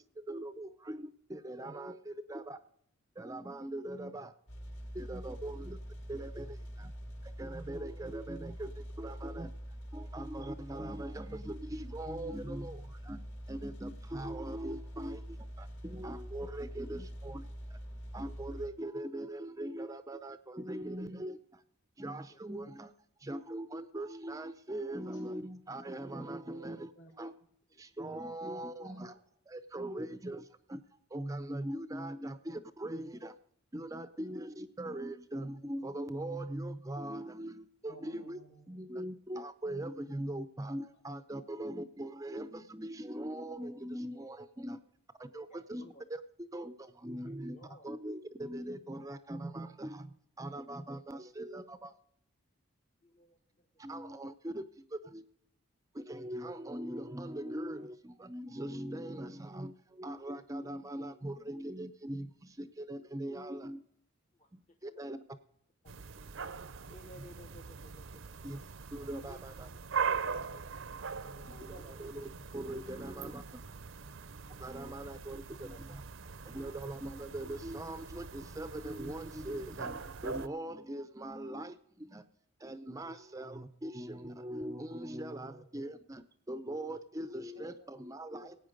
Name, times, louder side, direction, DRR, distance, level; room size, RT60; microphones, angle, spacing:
voice 1, 0.2-2.6 3.2-4.3 4.9-5.8 6.1-6.9 7.2-9.5 9.9-13.2 13.5-17.8 18.1-21.6 22.0-22.9 23.2-26.9 27.2-27.3 27.8-29.1 29.5-30.8 31.1-33.4 33.7-38.4 38.7-44.8 45.2-46.2 46.5-52.0 53.8-55.3 55.9-63.8 64.5-65.2 68.4-68.6 68.9-69.7 71.6-73.4 74.6-76.0 76.4-82.3 82.6-88.6, right 1 dB, 15° right, 12 dB, 0.5 m, -41 dB
sound 1, 4.5-18.7, equal, 55° left, 2.1 m, -45 dB
voice 2, 28.7-29.2 34.3-34.4 37.9-38.8 40.0-40.1 40.9-41.0 41.4-41.5 70.3-71.9 83.1-83.2, right 1 dB, 75° left, 1 dB, 4.1 m, -58 dB
voice 3, 45.5-46.0 47.3-47.9 53.0-53.7 64.3-65.2 65.8-66.2 66.9-68.3 69.2-69.8 70.2-70.3 71.5-72.1 75.7-75.8 85.6-85.7 87.5-88.0 88.4-88.5, equal, 35° left, 5 dB, 0.8 m, -57 dB
sound 2, 65.9-80.5, right 5 dB, 65° right, 0.7 m, -41 dB
17.5 x 8.9 x 5.1 m, 0.70 s
head